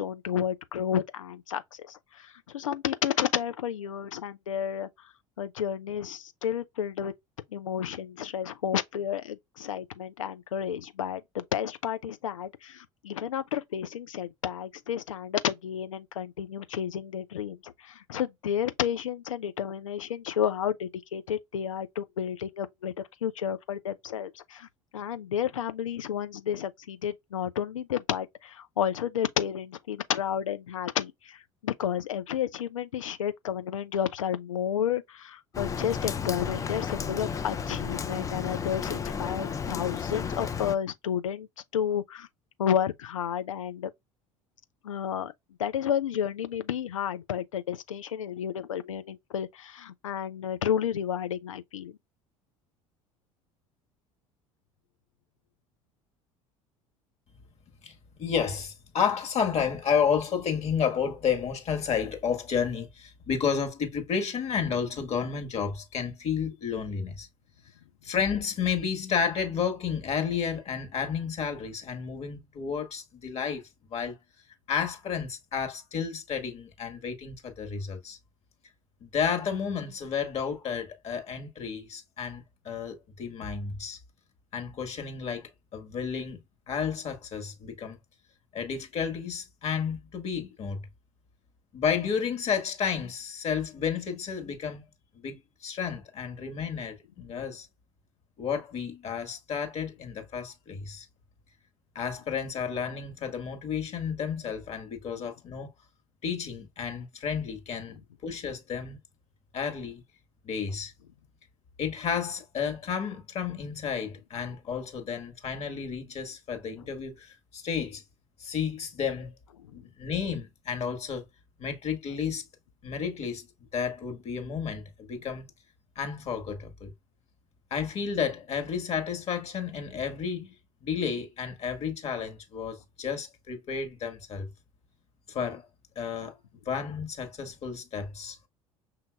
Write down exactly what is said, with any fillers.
zone toward growth and success. So some people prepare for years and their uh, journey is still filled with emotion, stress, hope, fear, excitement, and courage. But the best part is that even after facing setbacks, they stand up again and continue chasing their dreams. So their patience and determination show how dedicated they are to building a better future for themselves and their families once they succeeded. Not only they but also their parents feel proud and happy because every achievement is shared. Government jobs are more or just employment, they're symbol of achievement, and others inspires thousands of uh, students to work hard and uh, that is why the journey may be hard but the destination is beautiful, meaningful, and uh, truly rewarding, I feel. Yes, after some time, I was also thinking about the emotional side of journey because of the preparation and also government jobs can feel loneliness. Friends maybe started working earlier and earning salaries and moving towards the life while aspirants are still studying and waiting for the results. There are the moments where doubted uh, entries and uh, the minds and questioning like a willing all success become a difficulties and to be ignored. By during such times, self benefits has become big strength and reminding us what we are started in the first place. Aspirants are learning for the motivation themselves and because of no teaching and friendly can pushes them early days. It has uh, come from inside and also then finally reaches for the interview stage, seeks them name and also metric list merit list that would be a moment become unforgettable. I feel that every satisfaction and every delay and every challenge was just prepared themselves for uh, one successful steps.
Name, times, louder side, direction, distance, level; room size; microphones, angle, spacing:
voice 1, 0.0-4.9 5.4-7.1 7.5-41.5 41.7-42.3 42.6-43.9 44.8-45.3 45.6-52.0 119.7-119.8, left 9 dB, 75° left, 0.5 m, -31 dB
Rain, 35.5-40.8, left 6 dB, 20° left, 0.4 m, -33 dB
voice 2, 58.2-67.3 68.0-73.6 73.9-74.2 74.7-78.2 79.0-84.0 84.5-88.0 88.5-90.8 91.7-94.8 95.1-97.7 98.4-101.0 101.9-105.7 106.2-108.0 108.2-109.0 109.5-110.0 110.4-110.9 111.8-118.0 118.4-119.3 119.7-121.2 121.6-122.4 122.8-123.5 123.7-125.5 125.9-126.9 127.7-130.5 130.8-134.5 135.3-135.6 135.9-136.3 136.6-138.4, left 7 dB, 40° left, 1.7 m, -31 dB
6.2 x 2.9 x 2.3 m
figure-of-eight pair, 65°, 17 cm